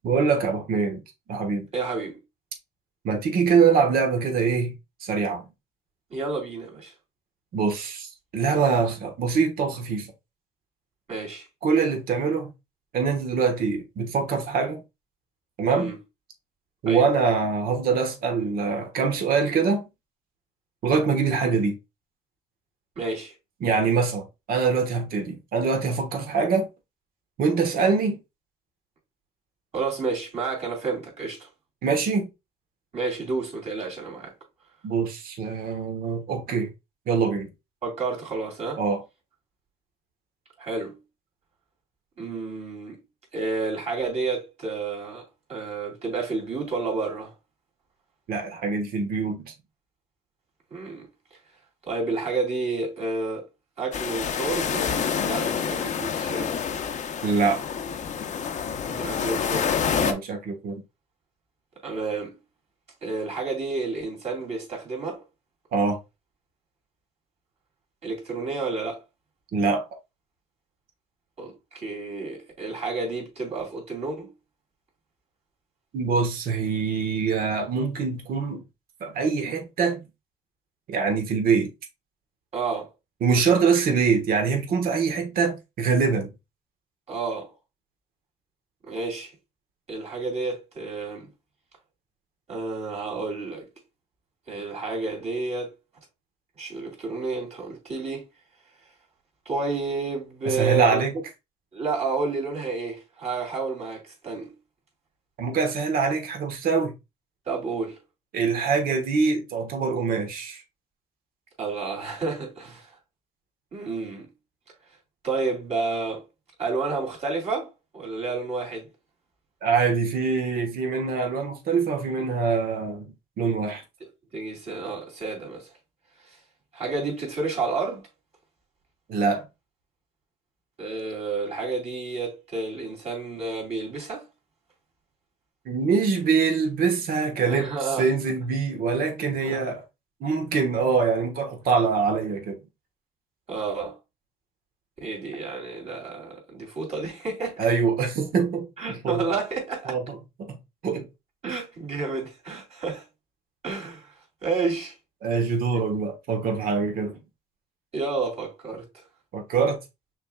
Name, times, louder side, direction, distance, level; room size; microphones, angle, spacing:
voice 1, 0.0-1.0 1.3-1.7 3.0-5.5 7.5-10.1 11.6-12.5 12.9-14.8 15.6-15.9 16.8-19.9 20.8-21.8 23.6-26.7 27.4-28.2 31.8-32.3 34.8-36.7 37.1-37.5 38.8-39.0 48.3-49.5 57.2-57.6 60.0-60.8 65.7-66.0 69.5-69.8 75.9-78.6 79.0-80.1 80.9-81.7 83.2-86.3 100.4-101.1 105.4-107.0 108.3-110.6 119.6-123.1 123.4-123.8 129.1-129.5 135.6-137.7 138.0-139.8 140.2-142.6 147.6-149.3 149.9-150.6 150.8-151.1 155.2-157.2 159.3-159.8, right 5 dB, 60° right, 1.3 m, -24 dB
voice 2, 1.7-2.2 6.1-6.9 11.1-11.5 15.8-16.0 16.9-17.0 23.0-23.3 29.7-31.5 32.9-34.3 37.8-38.8 40.6-41.0 42.2-43.0 43.3-47.3 50.7-51.1 51.8-53.5 53.8-56.5 58.8-59.7 61.8-62.4 63.0-65.2 68.0-69.0 71.4-74.3 82.5-82.9 83.5-83.6 87.1-87.5 88.8-89.3 89.9-91.3 92.5-93.7 94.5-95.7 96.6-98.3 99.4-101.0 101.7-104.5 107.5-108.0 111.6-112.9 113.7-114.3 115.2-116.2 116.6-117.7 117.9-118.9 124.3-125.7 126.7-128.0 130.8-134.3 137.5-138.1 139.4-139.6 143.5-144.0 145.0-147.7 148.8-149.9 151.4-153.0 153.6-154.1 154.4-154.9 155.7-155.8 157.9-158.8, right 4 dB, 40° right, 2.8 m, -30 dB
sound 1, 53.9-60.1, left 7 dB, 45° left, 0.7 m, -27 dB
5.9 x 3.5 x 2.3 m
cardioid pair, 110°, 17 cm